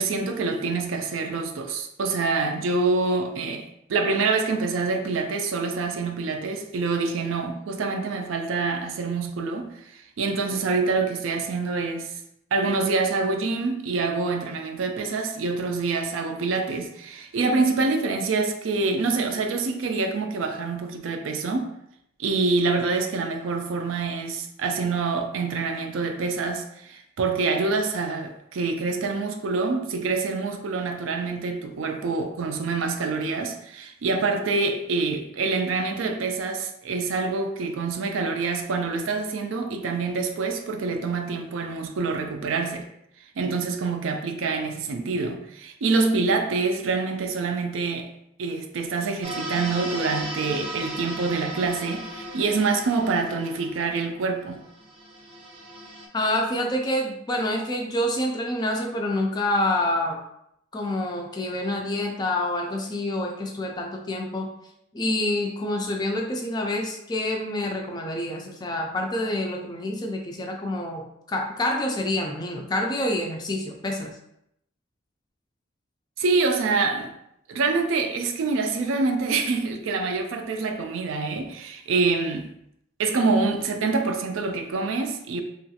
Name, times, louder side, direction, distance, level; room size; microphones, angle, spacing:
voice 1, 0.0-12.2 12.5-21.7 22.2-42.9 43.4-48.1 48.4-54.6 76.2-77.1 77.5-82.5 83.0-85.4, right 4 dB, 75° right, 0.4 m, -26 dB
sound 1, 49.2-56.1, right 1 dB, 30° right, 0.6 m, -37 dB
voice 2, 56.1-60.2 60.7-64.5 64.9-74.2, left 1 dB, 20° left, 0.3 m, -27 dB
3.0 x 2.3 x 2.8 m
head